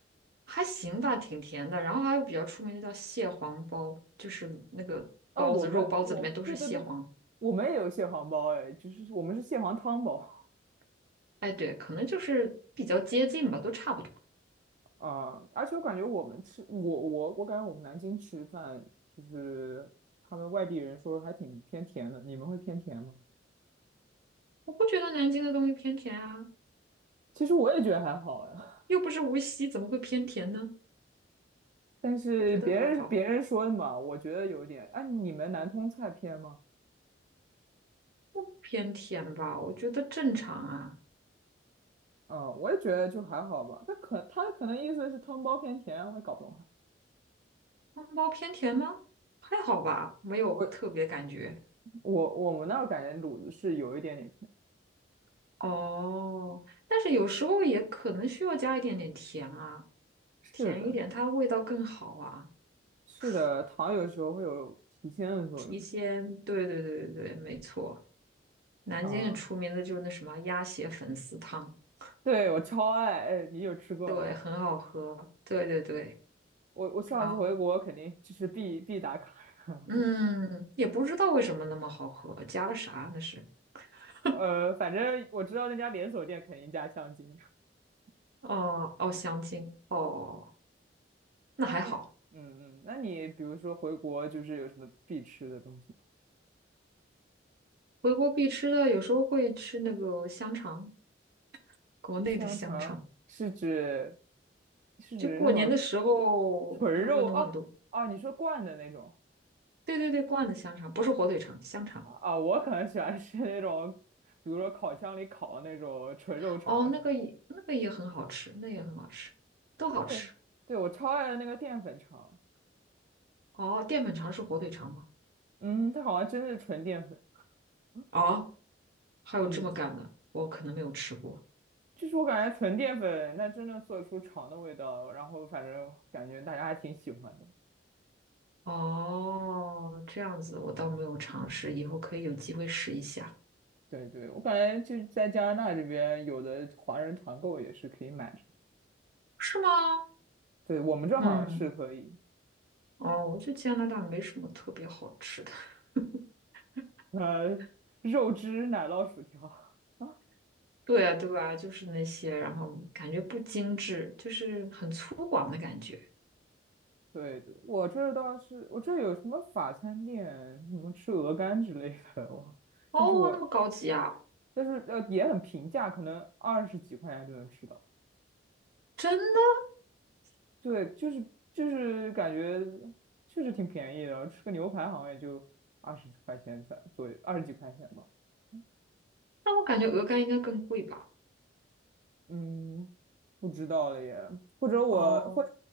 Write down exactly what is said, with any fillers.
还行吧，挺甜的。然后还有比较出名的叫蟹黄包，就是那个哦，包子，肉我们包子里面我都是对对对，蟹黄。我们也有蟹黄包，哎，就是我们是蟹黄汤包。哎，对，可能就是比较接近吧，都差不多。啊、而且我感觉我们吃，我我我感觉我们南京吃饭，就是他们外地人说还挺偏甜的，你们会偏甜吗？我不觉得南京的东西偏甜啊，其实我也觉得还好呀，又不是无锡，怎么会偏甜呢？但我觉得是别还好。人别人说的嘛，我觉得有点，哎、你们南通菜偏吗？不偏甜吧，我觉得正常啊。嗯，我也觉得就还好吧，他可他可能意思是汤包偏甜，我也搞不懂。汤包偏甜吗？还好吧，没有特我别感觉。我我们那儿感觉卤子是有一点点甜。哦，但是有时候也可能需要加一点点甜啊，甜一是的，点它味道更好啊。是的，糖有时候会有提鲜的作提用。鲜，对对对对对，没错。南京很啊。出名的就是那什么鸭血粉丝汤，对，我超爱，哎，你有吃过对，吗？很好喝。对对对，我我上次回啊，国肯定就是必必打卡。嗯，也不知道为什么那么好喝，加了啥那是？呃，反正我知道那家连锁店肯定加香精。哦哦，香精，哦，那还好。嗯嗯，那你比如说回国就是有什么必吃的东西？回国必吃的，有时候会吃那个香肠，国内的香肠香肠是指是就过年的指那种时候纯他会肉哦弄很多。哦，你说灌的那种对对对，灌的香肠，不是火腿肠，香肠。啊？我可能喜欢吃那种，比如说烤箱里烤的那种纯肉哦，那肠。个也那个也很好吃，那也很好吃，都好对吃。对，我超爱的那个淀粉肠。哦，淀粉肠是火腿肠吗？嗯，它好像真的是纯淀粉。哦，还有这么嗯，干的，我可能没有吃过。就是我感觉纯淀粉，那真的做出肠的味道，然后反正感觉大家还挺喜欢的。哦，这样子我倒没有尝试，以后可以有机会试一下。对对，我感觉就是在加拿大这边，有的华人团购也是可以买着。是吗？对，我们这好像是嗯，可以。哦，我觉得加拿大没什么特别好吃的。呃，肉汁奶酪薯条啊，对啊，对吧？就是那些，然后感觉不精致，就是很粗犷的感觉。对对，我这倒是，我这有什么法餐店，什么吃鹅肝之类的，我，但是哦，那么我，高级啊！但是呃也很平价，可能二十几块钱就能吃到。真的？对，就是就是感觉确实挺便宜的，吃个牛排好像也就二十块钱才左右，二十几块钱吧。那我感觉鹅肝应该更贵吧？嗯，不知道了耶，或者我会，哦，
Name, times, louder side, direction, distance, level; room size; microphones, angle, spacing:
voice 1, 0.5-5.0 5.4-7.0 11.4-14.0 24.8-26.5 28.9-30.7 32.5-33.1 38.3-40.9 48.0-49.0 49.5-51.6 55.6-56.6 56.9-59.8 60.6-62.5 63.2-63.3 65.7-68.0 68.9-71.7 72.0-72.1 74.1-76.1 77.2-77.4 79.9-83.4 83.7-84.4 88.4-90.4 91.6-92.0 98.0-100.9 102.0-103.0 105.2-107.6 109.9-112.0 116.4-119.3 119.8-120.3 123.6-125.0 128.1-128.4 129.3-130.1 130.3-131.4 138.7-143.3 149.4-150.0 151.2-151.6 153.0-156.2 156.8-156.9 160.9-166.0 172.9-174.1 179.0-179.6 189.5-191.0 194.9-195.4, right 2 dB, 60° right, 1.1 m, -32 dB
voice 2, 5.4-6.9 7.4-10.4 15.0-18.9 19.2-19.9 20.3-23.2 27.4-28.8 32.0-36.6 42.3-46.6 50.5-50.7 52.0-54.3 60.4-61.0 63.1-64.7 65.0-65.8 69.0-69.3 72.3-74.3 76.8-79.9 84.3-87.5 91.7-92.0 92.3-95.8 102.4-103.0 103.3-104.1 105.0-105.7 106.8-107.5 107.9-109.1 112.1-113.9 114.5-116.9 120.1-120.3 120.7-122.3 125.6-127.2 128.0-128.1 129.5-129.6 132.0-137.5 143.9-148.4 150.7-152.2 157.1-157.7 158.0-159.7 160.0-160.2 167.1-172.5 173.0-173.4 174.6-177.8 180.6-181.3 181.6-182.9 183.4-185.4 185.8-188.0 188.5-188.6 192.3-192.9 193.4-195.5, right 4 dB, 45° right, 0.3 m, -33 dB
10.5 x 3.9 x 2.3 m
head